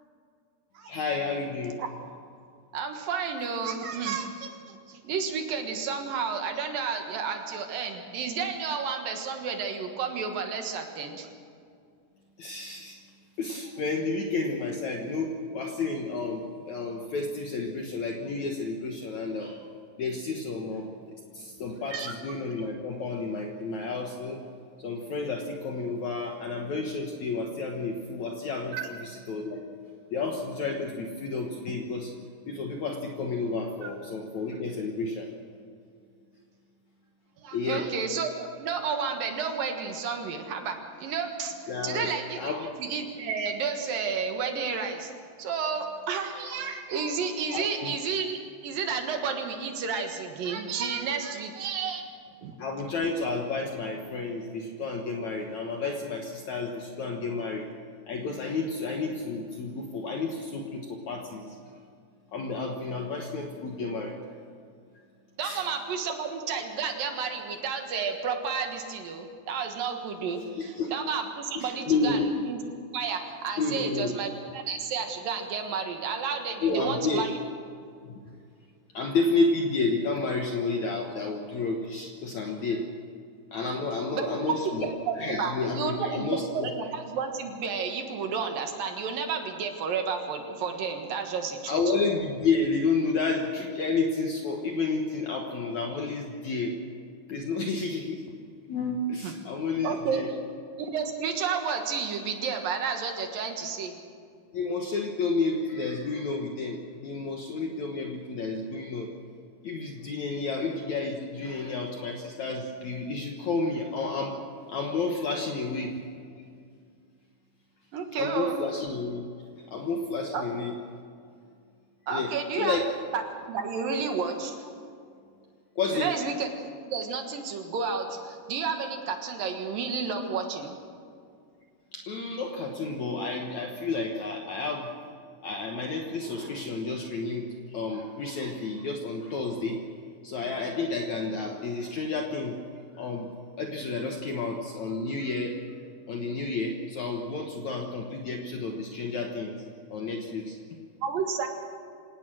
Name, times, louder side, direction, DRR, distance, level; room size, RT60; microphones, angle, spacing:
voice 1, 0.9-1.8 12.4-13.1 13.4-19.7 20.0-24.4 24.8-29.7 30.1-32.1 32.5-35.3 37.5-37.9 41.7-42.7 47.5-47.9 52.6-57.7 58.1-61.6 62.3-64.2 65.4-65.7 70.6-70.9 71.5-72.3 73.5-74.1 76.6-77.3 78.1-78.2 78.9-82.8 83.5-84.9 85.2-86.7 91.7-96.8 97.3-98.3 98.7-100.3 104.5-109.1 109.6-114.4 114.7-116.0 118.2-119.2 119.7-120.7 122.1-122.9 125.8-126.1 131.9-134.9 135.4-139.8 140.2-142.6 142.9-143.3 143.6-145.6 146.1-149.6 149.9-150.6, left 3 dB, 65° left, 2 dB, 1.8 m, -31 dB
voice 2, 2.7-11.3 21.9-22.1 28.7-28.9 33.8-33.9 37.4-42.4 42.8-45.1 45.4-52.1 52.4-52.5 65.4-72.2 72.5-72.6 72.9-77.4 84.1-84.4 84.7-91.8 99.2-99.3 99.8-100.2 100.8-104.0 117.9-118.6 120.3-120.4 122.1-122.8 123.1-123.2 123.5-124.7 125.9-126.5 126.8-130.8 151.0-151.5, right 5 dB, 60° right, 5 dB, 2.8 m, -31 dB
26.0 x 18.0 x 6.3 m, 2.3 s
omnidirectional pair, 5.0 m